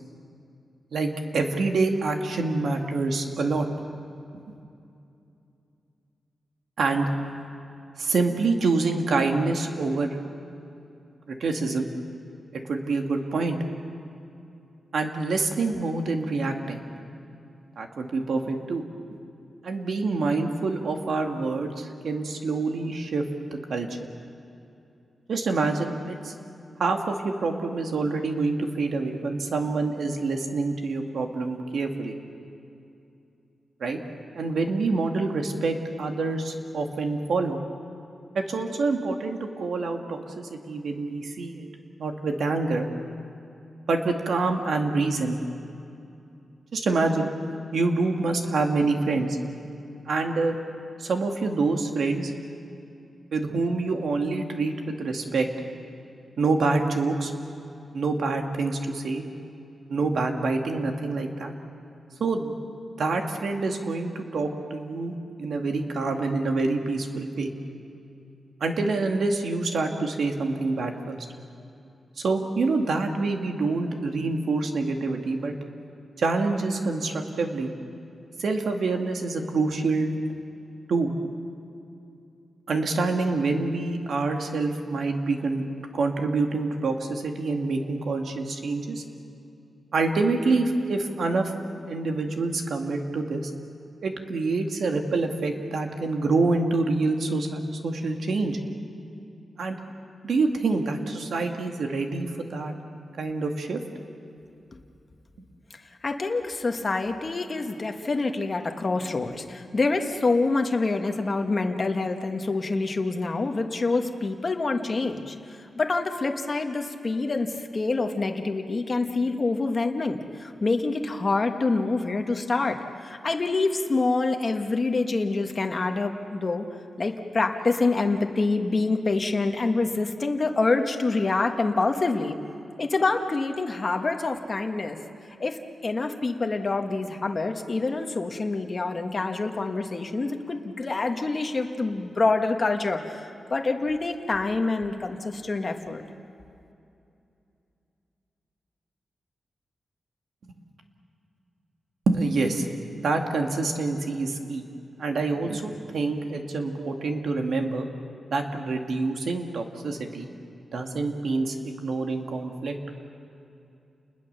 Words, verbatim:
Like everyday action matters a lot. And simply choosing kindness over criticism, it would be a good point. And listening more than reacting, that would be perfect too. And being mindful of our words can slowly shift the culture. Just imagine it's half of your problem is already going to fade away when someone is listening to your problem carefully, right? And when we model respect, others often follow. It's also important to call out toxicity when we see it, not with anger, but with calm and reason. Just imagine you do must have many friends, and uh, some of you those friends with whom you only treat with respect, no bad jokes, no bad things to say, no backbiting, nothing like that. So that friend is going to talk to you in a very calm and in a very peaceful way until and unless you start to say something bad first. So, you know, that way we don't reinforce negativity but challenge us constructively. Self awareness is a crucial too. Understanding when we ourselves might be con- contributing to toxicity and making conscious changes. Ultimately, if, if enough individuals commit to this, it creates a ripple effect that can grow into real soci- social change. And do you think that society is ready for that kind of shift? I think society is definitely at a crossroads. There is so much awareness about mental health and social issues now, which shows people want change. But on the flip side, the speed and scale of negativity can feel overwhelming, making it hard to know where to start. I believe small, everyday changes can add up, though, like practicing empathy, being patient, and resisting the urge to react impulsively. It's about creating habits of kindness. If enough people adopt these habits, even on social media or in casual conversations, it could gradually shift the broader culture. But it will take time and consistent effort. Yes, that consistency is key. And I also think it's important to remember that reducing toxicity doesn't mean ignoring conflict.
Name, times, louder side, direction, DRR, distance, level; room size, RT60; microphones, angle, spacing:
voice 1, 0.9-3.7 6.8-7.1 8.0-10.2 11.3-11.8 12.5-13.6 14.9-16.9 17.8-18.8 19.6-23.2 23.5-23.9 25.3-26.3 26.8-32.1 33.8-34.0 34.3-37.6 38.3-41.7 42.0-42.9 43.9-45.4 46.7-47.3 47.7-49.4 50.1-50.6 51.0-52.3 53.3-55.5 56.4-57.3 57.9-59.2 59.9-61.5 62.2-62.6 63.0-67.5 68.6-71.2 72.2-75.5 76.2-77.7 78.4-80.1 80.9-81.1 82.7-85.6 85.9-89.0 89.9-91.5 91.9-93.5 94.0-98.6 99.6-99.8 100.2-102.7 103.2-103.8 152.1-152.7 153.0-154.6 155.0-157.9 158.3-160.3 160.7-162.9, right 3 dB, 75° right, 4 dB, 2.1 m, -26 dB
voice 2, 106.0-126.6 127.0-132.4 132.8-135.0 135.4-146.0, left 3 dB, 35° left, 4 dB, 1.4 m, -26 dB
30.0 x 21.0 x 6.8 m, 2.6 s
wide cardioid pair, 145°, 0 cm